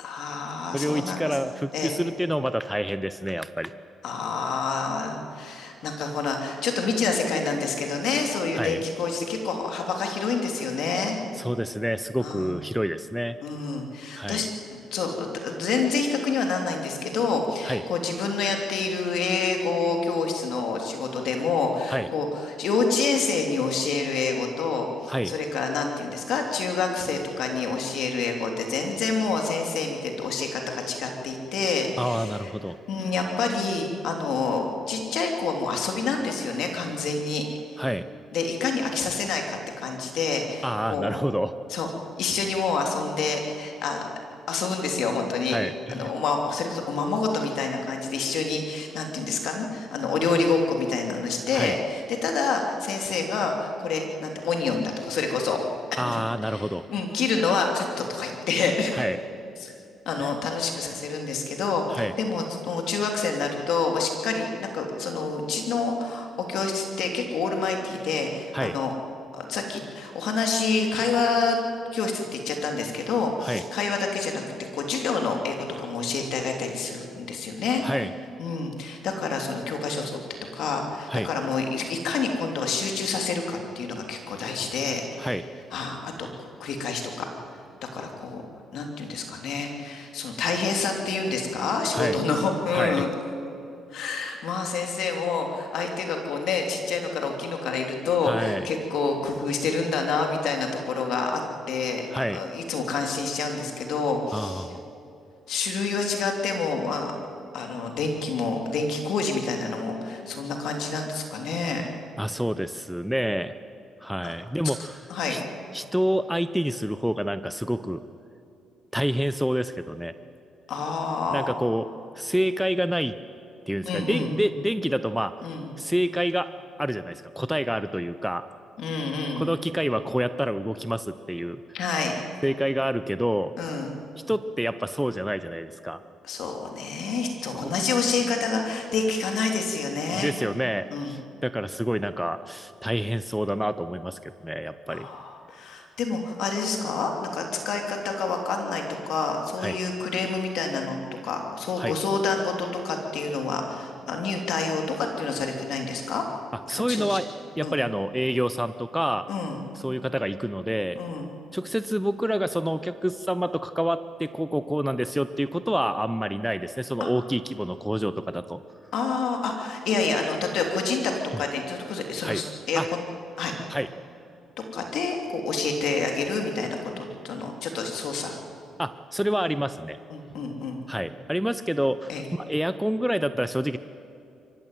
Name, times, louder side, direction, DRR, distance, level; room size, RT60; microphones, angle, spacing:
voice 1, 0.0-1.4 1.7-2.0 4.0-11.2 12.2-12.5 13.4-14.5 14.9-32.5 32.9-37.4 37.7-37.8 38.3-41.1 41.7-41.9 42.2-44.0 44.5-45.6 45.9-55.6 56.0-56.2 56.5-59.0 59.6-59.7 60.0-68.9 69.3-71.6 71.9-74.4 74.7-77.8 78.4-80.2 80.5-85.4 85.7-87.3 87.8-88.4 88.7-93.1 93.9-101.4 101.7-102.0 102.3-104.7 105.5-107.1 107.5-111.8 114.2-114.3 115.1-115.4 120.7-121.5 123.8-124.3 125.4-125.7 128.8-129.4 131.7-132.1 133.6-133.9 136.2-140.3 140.9-141.1 144.9-151.0 151.2-156.2 156.7-157.2 157.6-157.7 159.3-159.6 160.9-161.3 167.0-167.1 168.9-173.0 173.4-173.5 174.7-178.4 180.1-180.8 182.1-182.2, left 4 dB, 75° left, 3 dB, 3.2 m, -28 dB
voice 2, 0.7-3.7 8.5-8.8 11.3-13.4 14.1-14.5 17.6-17.8 21.9-22.1 25.1-25.3 32.0-32.8 37.8-38.1 40.6-41.5 45.5-46.1 51.5-51.8 56.0-56.8 58.9-59.2 60.2-60.3 61.9-62.1 68.5-68.7 73.4-73.6 77.8-78.1 81.1-81.3 85.2-85.4 91.9-92.2 92.7-93.0 98.2-98.7 102.1-102.4 104.3-104.8 112.2-113.5 114.0-115.0 115.3-115.4 115.7-118.0 118.9-120.1 121.3-121.8 122.2-123.1 123.7-125.3 125.8-126.5 126.8-128.4 129.4-131.6 132.4-133.5 134.3-136.0 137.6-137.7 140.1-145.1 149.6-149.8 151.8-151.9 156.7-157.3 157.6-159.2 159.8-161.0 161.5-168.6 172.2-172.4 172.8-172.9 173.7-173.9 178.8-180.0 180.9-183.8, equal, ahead, 11 dB, 0.7 m, -28 dB
24.5 x 15.0 x 9.3 m, 2.7 s
cardioid pair, 90°, 0 cm